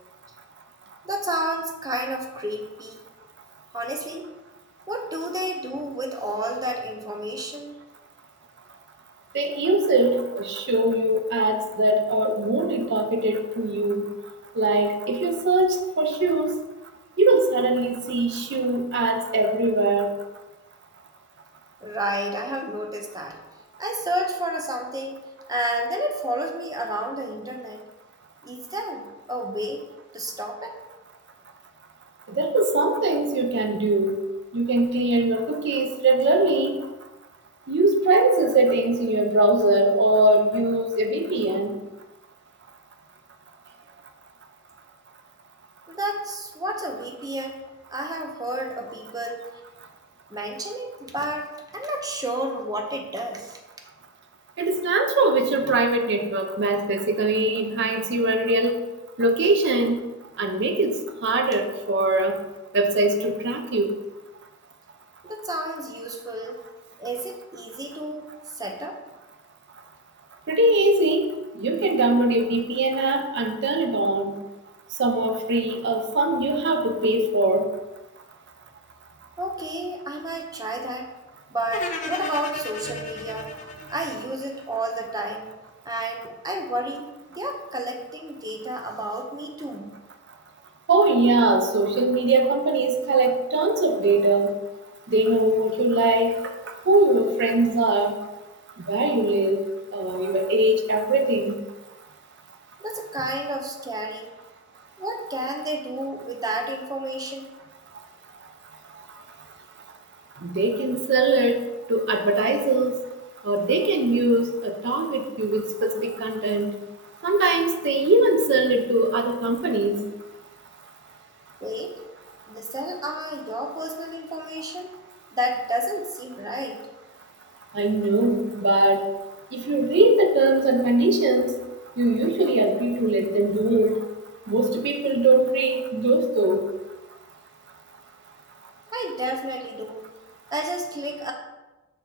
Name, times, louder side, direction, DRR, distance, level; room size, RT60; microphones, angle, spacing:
voice 1, 1.0-3.0 3.7-4.2 4.9-7.7 21.8-23.4 23.8-25.2 25.5-27.8 28.4-29.8 30.1-30.8 45.9-47.6 47.9-49.4 50.3-53.6 65.2-66.6 67.0-68.3 68.6-69.0 79.4-81.1 81.5-83.5 83.9-85.5 85.8-89.9 102.8-104.3 105.0-107.5 121.6-121.9 122.5-124.9 125.3-126.8 138.9-140.1 140.5-141.3, right 1 dB, 20° right, 3 dB, 0.8 m, -30 dB
voice 2, 9.3-14.0 14.6-16.5 17.2-20.1 32.3-34.2 34.5-36.7 37.7-41.7 54.6-58.7 59.2-60.0 60.4-60.9 61.2-62.4 62.7-63.9 70.5-71.3 71.6-74.3 75.0-77.7 90.9-94.5 95.1-96.5 96.9-98.1 98.9-99.6 99.9-101.5 110.4-111.6 111.9-112.9 113.4-116.7 117.2-120.0 127.7-129.0 129.5-131.5 132.0-134.0 134.5-136.6, right 2 dB, 60° right, 5 dB, 0.6 m, -21 dB
sound 1, 81.7-84.9, left 2 dB, 40° left, 0.7 m, -34 dB
5.7 x 4.5 x 4.0 m, 1.1 s
head